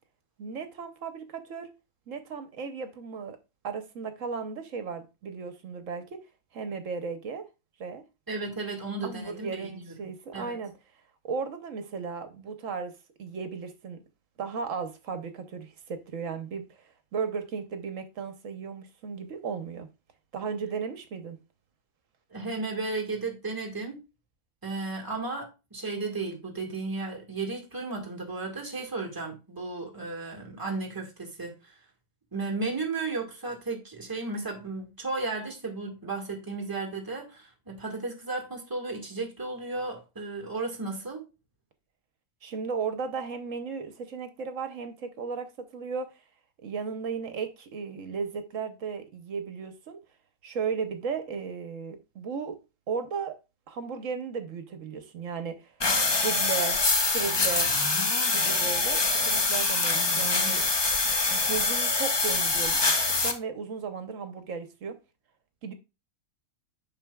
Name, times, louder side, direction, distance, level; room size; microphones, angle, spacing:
voice 1, 0.4-1.7 2.1-3.4 3.6-6.0 6.5-7.5 7.8-8.0 9.0-10.7 11.2-12.9 13.2-14.0 14.4-16.7 17.1-19.9 20.3-21.4 42.4-46.1 46.6-50.0 50.4-52.6 52.9-53.4 53.7-55.7 56.2-56.8 57.1-57.7 58.3-60.7 61.3-65.0 65.6-65.7, right 5 dB, 65° right, 1.2 m, -35 dB
voice 2, 8.3-10.1 10.3-10.5 22.3-24.0 24.6-31.7 32.3-41.2, right 3 dB, 15° right, 1.5 m, -34 dB
sound 1, 55.8-63.3, left 3 dB, 35° left, 0.4 m, -25 dB
8.8 x 5.7 x 2.3 m
omnidirectional pair, 1.5 m